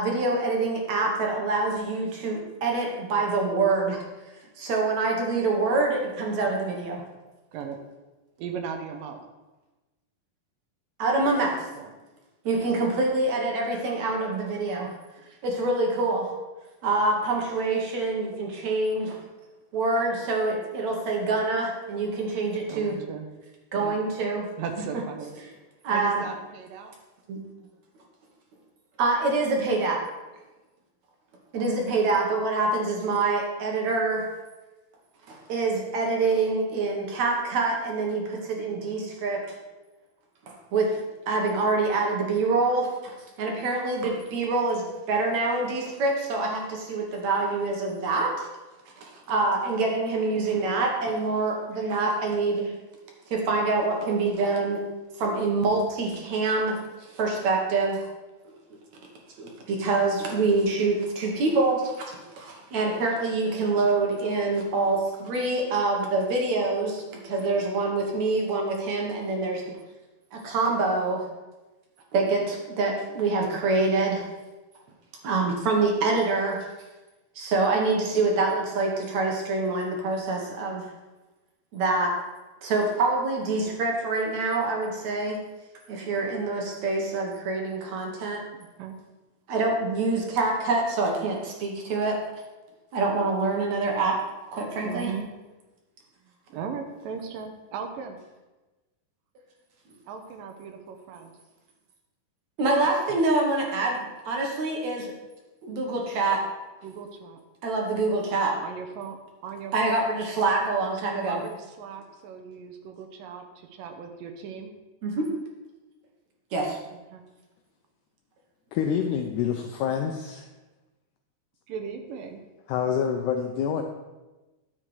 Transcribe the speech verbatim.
video editing app that allows you to edit by the word. So when I delete a word, it comes out in the video. Got it. Even out of your mouth? Out of my mouth. You can completely edit everything out of the video. It's really cool. Uh, punctuation, you can change words, so it, it'll say gonna, and you can change it to going to. That's so funny. uh, is that paid out? Uh, it is a paid app. It is a paid app, but what happens is my editor is editing in CapCut, and then he puts it in Descript with having already added the B-roll. And apparently the B-roll is better now in Descript, so I have to see what the value is of that. Uh, and getting him using that, and more than that, I need to find out what can be done from a multi-cam perspective, because we shoot two people, and apparently you can load in all three of the videos, because there's one with me, one with him, and then there's a combo that gets that we have created um, from the editor. So I need to see what that looks like to try to streamline the process of that. So probably Descript right now, I would say, if you're in the space of creating content. I don't use CapCut, so I can't speak to it. I don't want to learn another app, quite frankly. Mm-hmm. All right, thanks, Jen. Elkin. Elkin, our beautiful friend. My last thing that I want to add, honestly, is Google Chat. Google Chat. I love the Google Chat. On your phone? On your phone? I got rid of Slack a long time ago. Got rid of Slack, so you use Google Chat to chat with your team? Mm-hmm. Yes. Okay. Good evening, beautiful friends. Good evening. How's everybody doing?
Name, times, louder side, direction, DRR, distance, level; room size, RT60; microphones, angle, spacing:
voice 1, 0.0-4.0 4.6-7.0 11.0-11.7 12.5-14.9 15.4-16.3 16.8-19.2 19.7-23.0 23.7-24.5 25.8-26.2 27.3-27.4 29.0-30.0 31.5-34.3 35.3-39.4 40.5-40.9 41.3-48.5 49.0-52.7 53.3-54.8 55.2-58.1 59.4-69.6 70.3-71.3 72.1-74.3 75.2-76.7 77.4-80.9 81.7-82.1 82.6-85.4 85.9-88.4 89.5-92.2 92.9-94.2 94.5-95.1 102.6-104.0 104.2-105.1 105.6-106.4 107.6-108.6 109.7-111.4 115.0-115.3 116.5-116.8, right 3 dB, 65° right, 0 dB, 2.1 m, -26 dB
voice 2, 8.4-9.2 11.2-11.9 12.6-12.8 22.7-23.3 23.7-24.0 24.6-25.3 25.9-26.9 50.5-50.7 88.8-88.9 94.8-95.3 96.5-98.2 100.1-101.3 106.8-107.4 108.6-109.7 111.0-114.7 116.9-117.2 121.7-122.4, right 6 dB, 80° right, 5 dB, 2.4 m, -37 dB
voice 3, 118.7-120.5 122.7-123.8, left 8 dB, 85° left, 5 dB, 1.8 m, -27 dB
11.0 x 7.4 x 3.2 m, 1.1 s
omnidirectional pair, 4.1 m